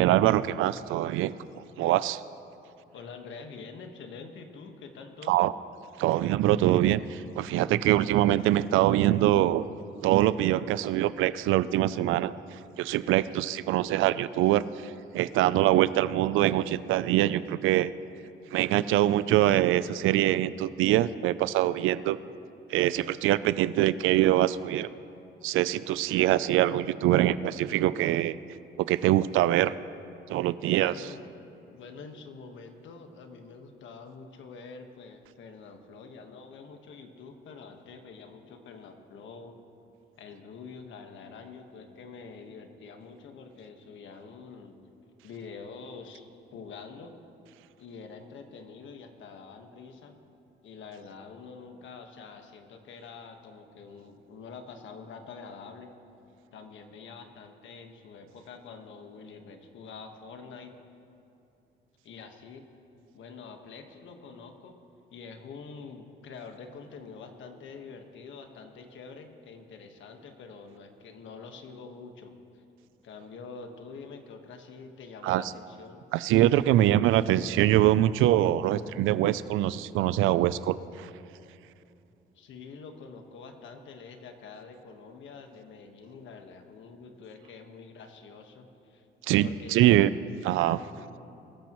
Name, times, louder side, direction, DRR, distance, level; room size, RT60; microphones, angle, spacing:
voice 1, 0.0-1.3 1.8-2.2 5.3-5.5 6.0-9.6 10.0-12.3 12.8-14.6 15.1-17.9 18.5-22.2 22.7-24.9 25.4-28.3 28.9-29.7 30.3-30.9 75.2-75.4 76.1-81.1 89.3-90.1 90.4-90.8, right 13 dB, 90° right, 16 dB, 0.4 m, -24 dB
voice 2, 2.9-5.5 30.8-31.3 31.7-39.6 40.2-44.8 45.2-47.1 47.8-50.2 50.6-55.9 56.5-60.7 62.0-62.6 63.1-64.8 65.1-72.6 73.0-76.0 82.3-89.1 89.4-90.0, left 5 dB, 75° left, 5 dB, 1.4 m, -46 dB
23.0 x 13.5 x 3.1 m, 2.7 s
cardioid pair, 90°, 20 cm